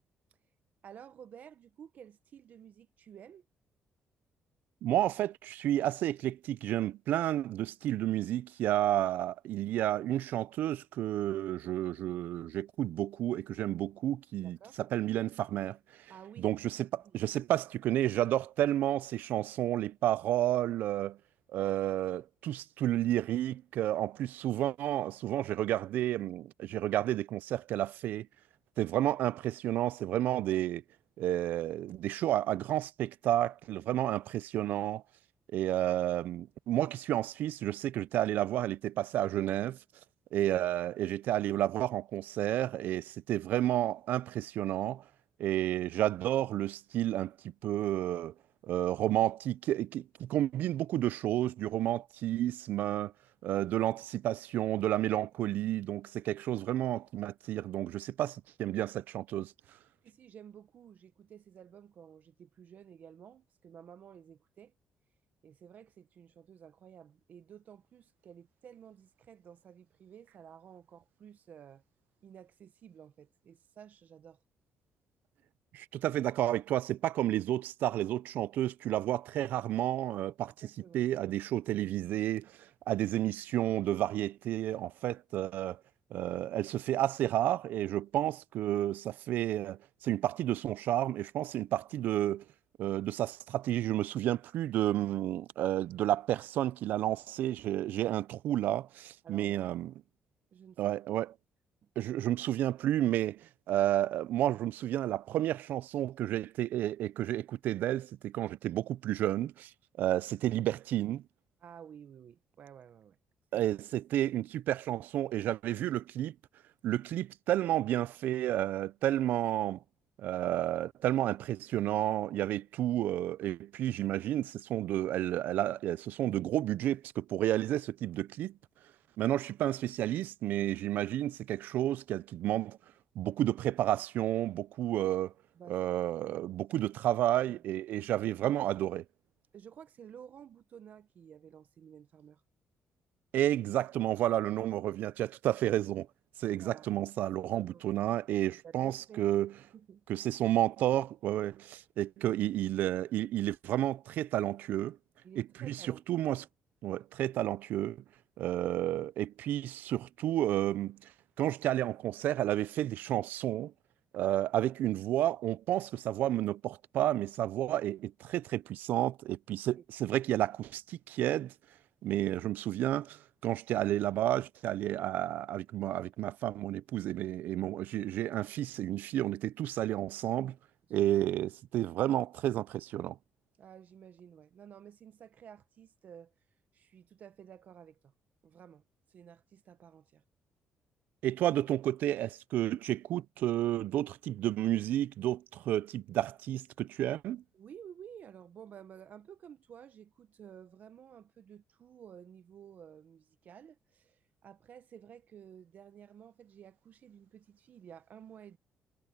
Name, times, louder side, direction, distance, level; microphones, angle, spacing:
voice 1, 0.8-3.5 14.4-14.8 16.1-16.6 17.0-17.2 33.8-34.0 60.0-64.7 65.4-71.8 72.2-74.4 80.6-81.1 99.2-99.7 100.5-100.9 101.8-101.9 110.4-110.5 111.6-113.2 135.5-135.9 136.2-136.9 137.5-137.6 139.5-142.4 146.5-146.9 147.5-147.8 148.4-149.3 149.7-150.3 155.2-156.3 169.7-169.8 181.2-181.3 183.6-186.3 186.7-188.1 188.4-190.2 197.5-208.6, right 8 dB, 60° right, 1.1 m, -53 dB
voice 2, 4.8-15.8 16.4-21.2 21.5-28.3 28.8-30.8 31.2-35.0 35.5-39.8 40.3-45.0 45.4-47.3 47.6-48.3 48.6-53.1 53.4-59.5 75.7-80.5 80.9-82.5 82.9-85.8 86.1-92.4 92.8-99.9 100.8-101.3 102.0-109.7 110.0-111.2 113.5-116.3 116.8-119.8 120.2-128.5 129.2-132.8 133.2-135.3 135.7-139.0 143.3-146.1 146.4-149.5 150.1-155.0 155.4-156.4 156.8-158.0 158.4-161.0 161.4-163.7 164.1-171.5 172.0-180.6 180.9-183.2 191.2-197.4, right 13 dB, 75° right, 0.5 m, -31 dB
cardioid pair, 80°, 3 cm